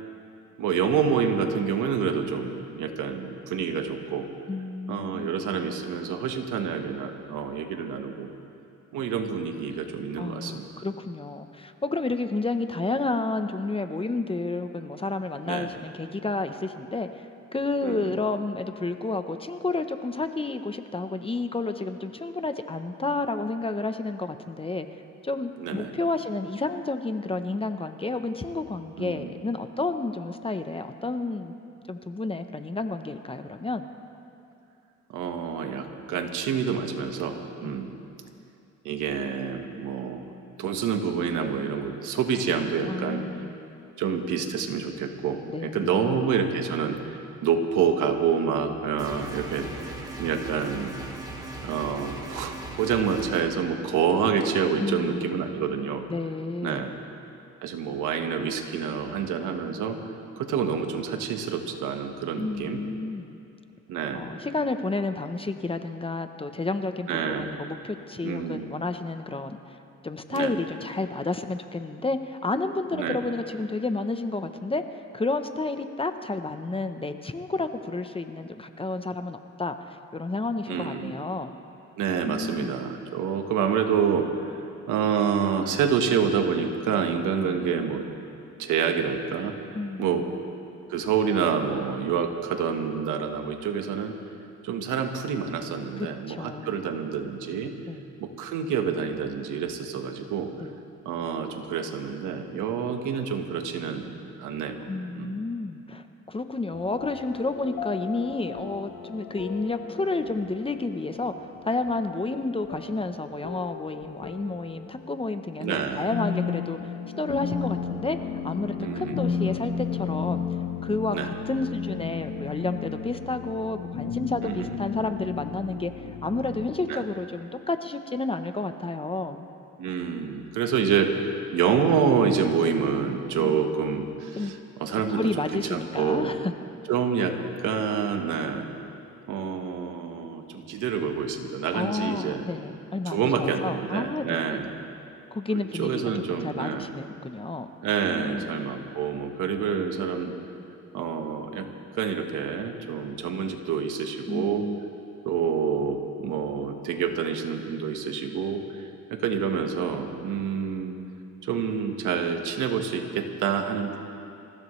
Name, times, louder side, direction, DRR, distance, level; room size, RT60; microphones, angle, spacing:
voice 1, 0.6-4.3 4.9-8.3 8.9-10.7 15.4-15.7 17.8-18.1 25.6-25.9 29.0-29.3 35.1-37.9 38.8-40.3 40.6-43.2 44.0-49.9 50.2-50.9 51.6-56.1 56.6-56.9 57.6-60.0 60.4-62.8 63.9-64.3 67.1-67.5 68.2-68.7 70.3-70.5 72.9-73.2 80.7-81.1 82.0-84.6 84.9-88.1 88.6-90.3 90.9-94.2 94.6-97.7 98.2-100.5 101.0-104.9 105.2-105.4 115.6-116.1 118.8-119.2 121.1-121.3 124.4-124.8 126.8-127.0 129.8-136.3 136.9-138.7 139.3-142.5 143.1-144.7 145.8-146.9 147.8-150.4 150.9-151.7 152.0-154.7 155.2-161.0 161.4-164.0, right 7 dB, 85° right, 5 dB, 1.4 m, -27 dB
voice 2, 4.5-5.4 10.2-17.2 17.5-24.9 25.2-31.5 31.9-33.9 37.6-37.7 42.9-43.6 45.5-46.2 49.6-50.0 54.8-55.3 56.1-57.0 62.4-63.4 64.1-69.6 70.0-81.5 82.3-82.7 87.4-87.7 89.7-90.2 96.0-97.0 97.9-98.1 100.6-100.7 104.9-111.3 111.6-118.2 118.4-120.5 120.8-129.5 133.4-133.6 134.4-134.5 134.9-136.5 141.7-144.6 145.3-147.7 148.0-148.6 154.3-154.9, left 3 dB, 20° left, 8 dB, 0.8 m, -31 dB
sound 1, 49.0-53.4, right 2 dB, 15° right, 2.7 m, -38 dB
sound 2, 106.7-126.7, left 7 dB, 75° left, 1.6 m, -34 dB
27.5 x 15.0 x 3.2 m, 2.7 s
cardioid pair, 90°, 30 cm